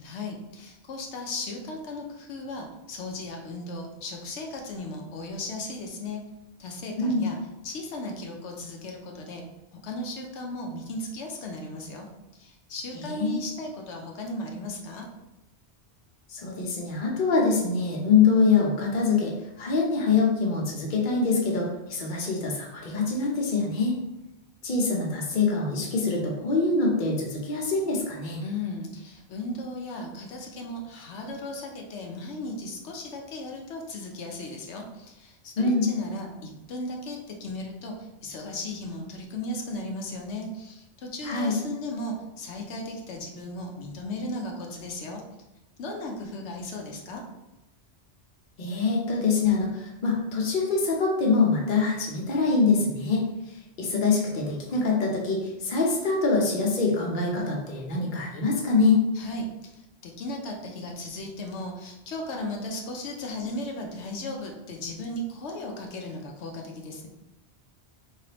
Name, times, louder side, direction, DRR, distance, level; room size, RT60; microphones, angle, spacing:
voice 1, 0.0-6.2 6.6-7.4 7.6-9.4 9.7-12.1 12.3-15.1 28.4-45.2 45.8-47.2 59.1-67.1, left 2 dB, 90° left, 1 dB, 0.9 m, -36 dB
voice 2, 12.9-13.4 16.3-19.3 19.6-23.9 24.6-28.4 35.6-35.9 41.2-41.5 48.6-53.2 53.8-59.0, left 4 dB, 50° left, -1 dB, 0.9 m, -24 dB
3.6 x 3.2 x 2.9 m, 0.97 s
omnidirectional pair, 1.1 m